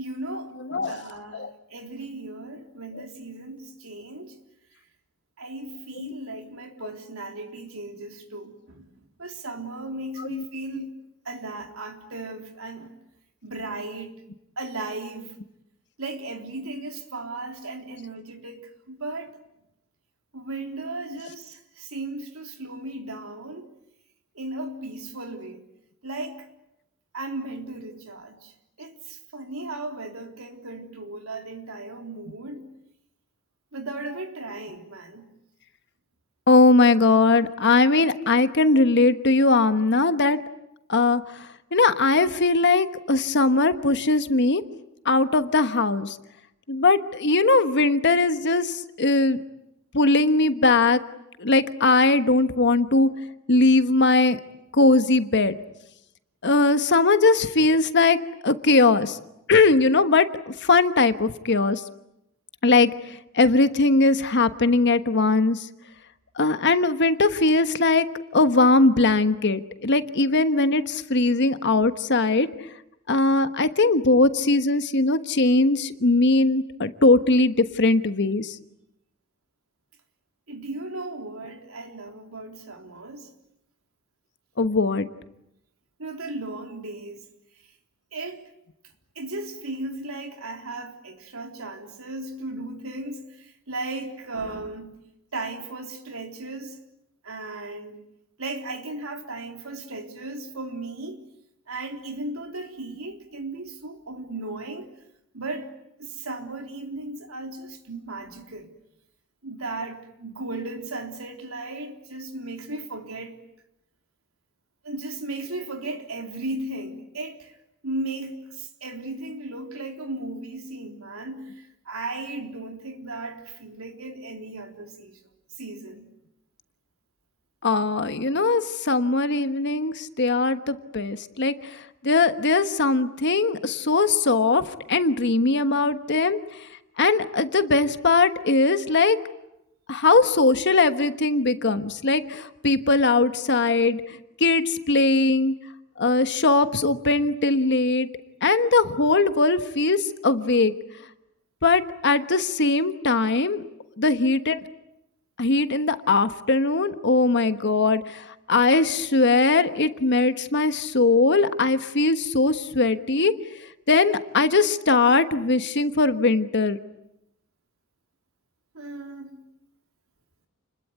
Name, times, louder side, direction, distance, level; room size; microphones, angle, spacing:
voice 1, 0.0-0.6 0.9-1.4 1.7-4.4 5.4-8.9 9.2-10.9 11.3-12.9 13.4-14.2 14.6-15.4 16.0-18.6 18.9-19.3 20.3-23.7 24.4-25.6 26.0-26.5 27.1-28.5 28.8-32.7 33.7-35.2 80.5-83.3 86.0-87.2 88.1-88.4 89.2-95.0 95.3-96.8 97.2-98.0 98.4-101.2 101.7-104.9 105.3-105.7 106.0-108.7 109.4-113.4 114.8-117.5 117.8-125.2 125.6-126.1 168.7-169.4, right 2 dB, 80° right, 3.8 m, -36 dB
voice 2, 0.6-1.0 1.3-1.5 2.9-3.0 6.0-6.1 10.2-10.4 10.7-10.8 21.1-21.2 36.5-40.4 40.9-44.6 45.0-46.2 46.7-49.4 49.9-51.0 51.4-53.1 53.5-54.4 54.7-55.6 56.4-59.2 59.5-61.8 62.6-65.7 66.4-68.1 68.3-72.5 73.1-78.6 84.6-85.1 127.6-136.7 137.0-139.2 139.9-145.5 146.0-148.1 148.4-150.7 151.6-153.6 154.0-154.6 155.4-163.3 163.6-166.8, left 3 dB, 55° left, 1.3 m, -20 dB
30.0 x 21.0 x 9.5 m
head